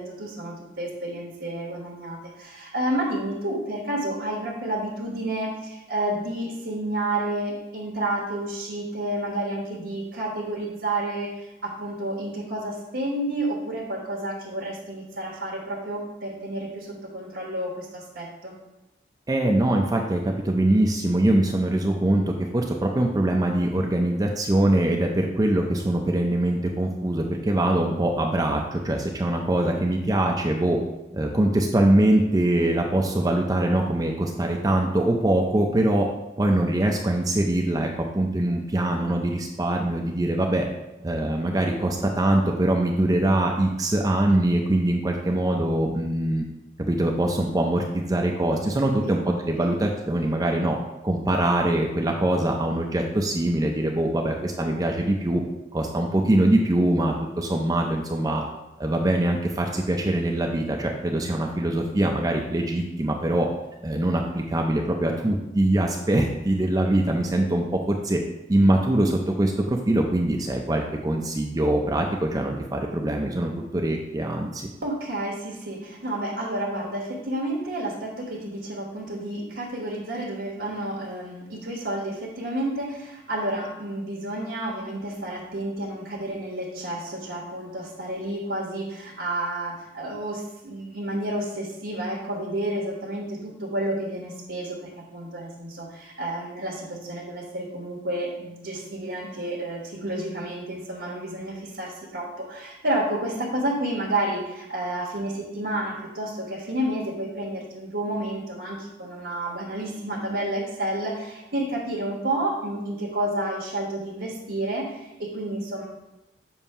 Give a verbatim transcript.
Tu sono tutte esperienze guadagnate. Ehm, ma dimmi, tu per caso hai proprio l'abitudine, ehm, di segnare entrate, uscite, magari anche di categorizzare appunto in che cosa spendi, oppure è qualcosa che vorresti iniziare a fare proprio per tenere più sotto controllo questo aspetto? Eh no, infatti hai capito benissimo. Io mi sono reso conto che forse ho proprio un problema di organizzazione ed è per quello che sono perennemente confuso, perché vado un po' a braccio, cioè se c'è una cosa che mi piace, boh, eh, contestualmente la posso valutare, no, come costare tanto o poco, però poi non riesco a inserirla, ecco, appunto in un piano, no, di risparmio, di dire vabbè, eh, magari costa tanto, però mi durerà X anni e quindi in qualche modo, mh, capito, posso un po' ammortizzare i costi. Sono tutte un po' delle valutazioni, magari no, comparare quella cosa a un oggetto simile e dire, boh, vabbè, questa mi piace di più, costa un pochino di più, ma tutto sommato, insomma, eh, va bene anche farsi piacere nella vita, cioè credo sia una filosofia magari legittima, però eh, non applicabile proprio a tutti gli aspetti della vita. Mi sento un po' forse immaturo sotto questo profilo, quindi se hai qualche consiglio pratico, cioè non ti fare problemi, sono tutto orecchie, anzi. Okay, sì, sì. No, beh, allora guarda, effettivamente l'aspetto che ti dicevo appunto di categorizzare dove vanno, ehm, i tuoi soldi, effettivamente allora, mhmm, bisogna ovviamente stare attenti a non cadere nell'eccesso, cioè appunto a stare lì quasi a ehm, oss in maniera ossessiva, ecco, a vedere esattamente tutto quello che viene speso, perché appunto, nel senso, ehm, la situazione deve essere comunque gestibile anche, ehm, psicologicamente, insomma, non bisogna fissarsi troppo. Però ecco, questa cosa qui magari ehm, a fine settimana piuttosto che a fine mese puoi prenderti un tuo momento, ma anche con una banalissima tabella Excel, per capire un po', mhmm, in che cosa hai scelto di investire e quindi insomma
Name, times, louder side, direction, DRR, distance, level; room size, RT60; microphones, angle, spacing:
voice 1, 0.0-18.5 49.0-49.1 49.6-49.7 74.8-115.8, right 1 dB, 80° right, -5 dB, 1.2 m, -30 dB
voice 2, 19.3-22.2 22.5-30.8 31.1-36.1 36.4-40.7 41.0-46.4 46.8-50.8 51.0-55.4 55.7-58.5 58.8-63.5 63.8-68.2 68.5-74.7, right 1 dB, 20° right, 1 dB, 0.4 m, -23 dB
7.1 x 2.7 x 5.5 m, 0.98 s
head